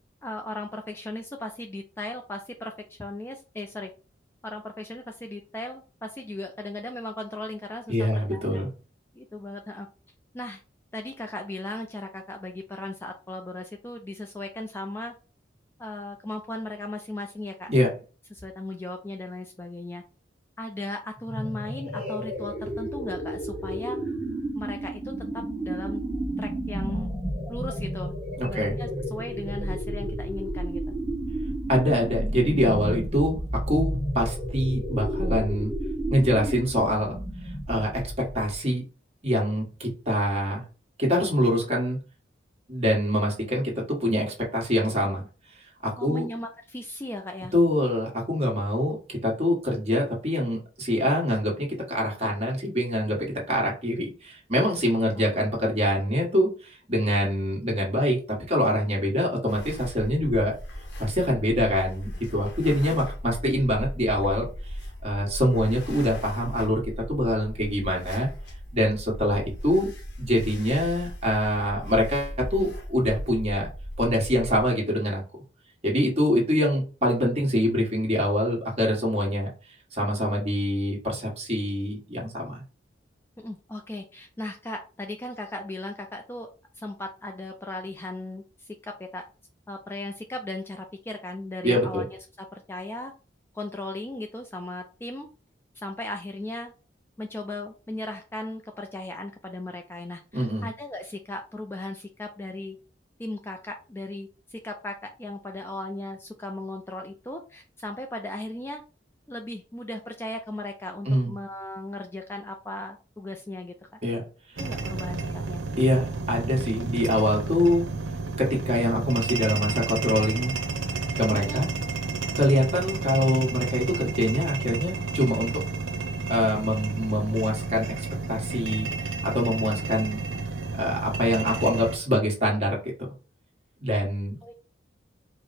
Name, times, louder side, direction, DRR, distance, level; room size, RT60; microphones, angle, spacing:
voice 1, 0.2-3.9 4.4-8.6 9.2-9.9 10.3-10.6 10.9-15.1 15.8-17.7 18.3-20.0 20.6-24.0 24.6-25.0 25.3-26.0 26.4-27.2 27.5-28.1 28.4-30.8 46.0-47.5 55.1-55.3 83.4-86.5 86.8-89.2 89.7-92.0 92.5-93.1 93.5-95.3 95.7-96.7 97.2-102.8 103.2-108.8 109.3-113.7 114.6-115.6 121.3-121.6 134.4-134.5, left 1 dB, 10° left, 4 dB, 0.3 m, -37 dB
voice 2, 7.9-8.7 17.7-17.9 28.4-28.7 31.7-35.7 36.1-37.2 37.7-38.8 39.2-40.6 41.0-42.0 42.7-45.2 45.8-46.3 47.5-60.5 61.0-64.5 65.0-66.8 67.1-68.3 68.7-69.9 70.2-73.7 74.0-75.2 75.8-79.5 79.9-82.6 91.6-92.0 100.3-100.7 111.0-111.3 114.0-114.2 115.8-117.8 118.4-120.5 121.2-121.7 122.4-125.6 126.3-128.9 129.2-130.2 130.8-132.9 133.8-134.4, equal, 35° right, -1 dB, 1.4 m, -25 dB
sound 1, 21.2-38.7, right 1 dB, 5° right, 1.1 m, -31 dB
sound 2, 59.5-74.7, equal, 75° left, 0.9 m, -37 dB
sound 3, 114.6-132.0, right 3 dB, 90° right, 0.7 m, -31 dB
4.6 x 2.1 x 4.1 m, 0.35 s
head